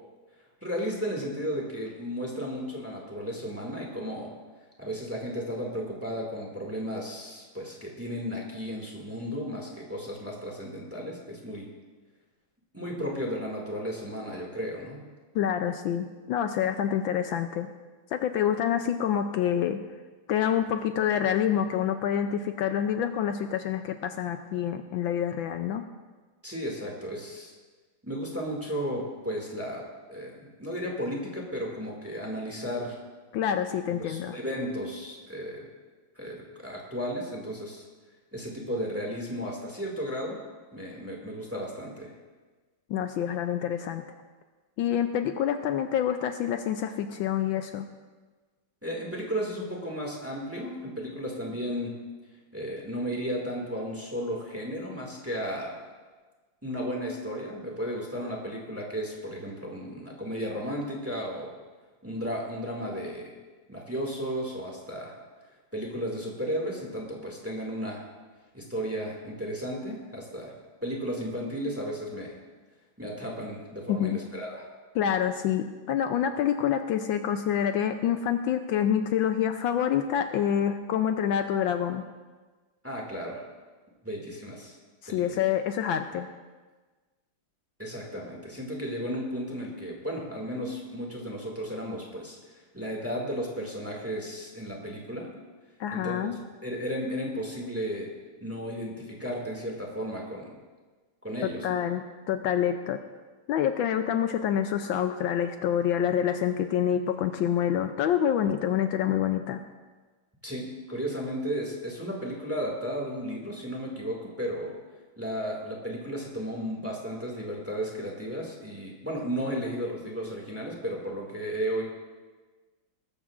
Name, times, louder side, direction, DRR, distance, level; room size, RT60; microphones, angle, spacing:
voice 1, 0.6-4.3 4.8-11.7 12.7-15.0 26.4-27.5 28.0-33.0 34.0-35.7 36.2-37.8 38.3-40.4 40.7-42.1 48.8-52.0 52.5-55.8 56.6-61.5 62.0-63.3 63.7-65.2 65.7-68.0 68.5-70.5 70.8-72.4 73.0-74.7 82.8-83.4 84.0-84.8 85.1-85.4 87.8-92.4 92.7-95.3 95.9-96.3 96.6-98.1 98.4-100.5 101.2-101.6 110.4-114.7 115.2-121.8, equal, 5° right, -2 dB, 1.9 m, -34 dB
voice 2, 15.3-17.7 18.1-19.8 20.3-25.8 33.3-34.4 42.9-44.0 44.8-47.9 73.9-74.2 75.0-82.0 85.0-86.3 95.8-96.4 101.4-103.0 103.5-109.6, left 9 dB, 75° left, 7 dB, 1.3 m, -27 dB
20.0 x 13.0 x 2.5 m, 1.3 s
omnidirectional pair, 2.3 m